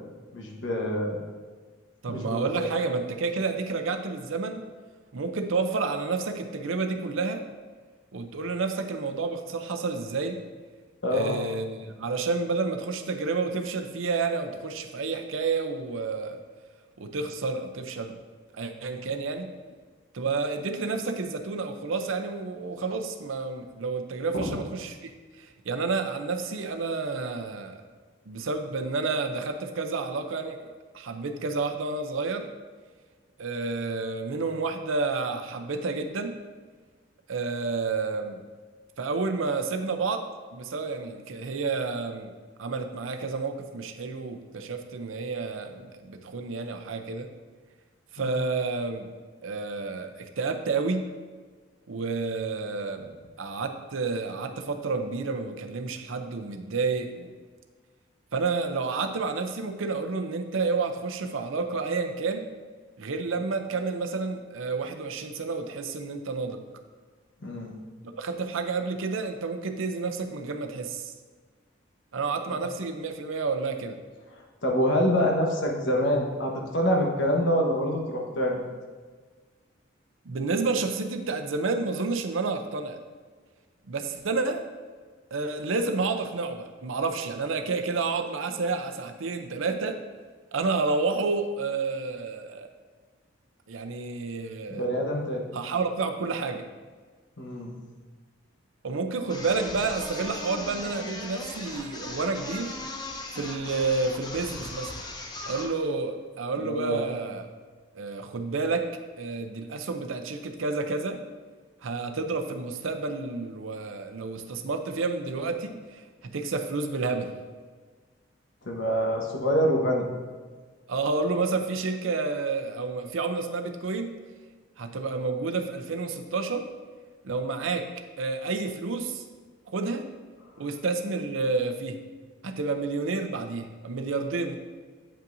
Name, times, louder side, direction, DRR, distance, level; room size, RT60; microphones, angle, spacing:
voice 1, 0.3-1.2 2.1-2.5 11.0-11.4 24.3-24.5 48.2-48.4 67.4-67.7 72.5-72.6 74.6-78.6 94.7-95.4 97.4-97.7 106.6-107.0 118.6-120.0 130.6-130.7, equal, 65° left, 0 dB, 1.1 m, -26 dB
voice 2, 2.0-4.7 5.1-7.4 8.1-10.4 11.1-16.4 17.0-18.2 18.5-19.5 20.1-25.1 25.4-27.8 28.3-30.7 30.9-32.5 33.4-36.4 37.3-38.4 39.0-40.2 40.5-47.3 48.1-49.1 49.4-51.1 51.9-57.3 58.3-62.5 63.0-66.6 68.2-71.1 72.1-74.0 80.2-83.0 83.9-84.6 85.3-90.0 90.5-92.7 93.7-94.9 95.5-96.6 98.8-102.7 103.3-105.0 105.4-107.5 107.9-108.9 109.2-111.2 111.8-117.3 120.9-124.2 124.8-126.7 127.2-127.9 128.2-129.2 129.7-130.1 130.6-132.0 132.4-134.6, right 4 dB, 85° right, 6 dB, 0.6 m, -30 dB
sound 1, 99.3-105.8, left 2 dB, 20° left, 0.5 m, -38 dB
8.7 x 5.5 x 2.6 m, 1.5 s
head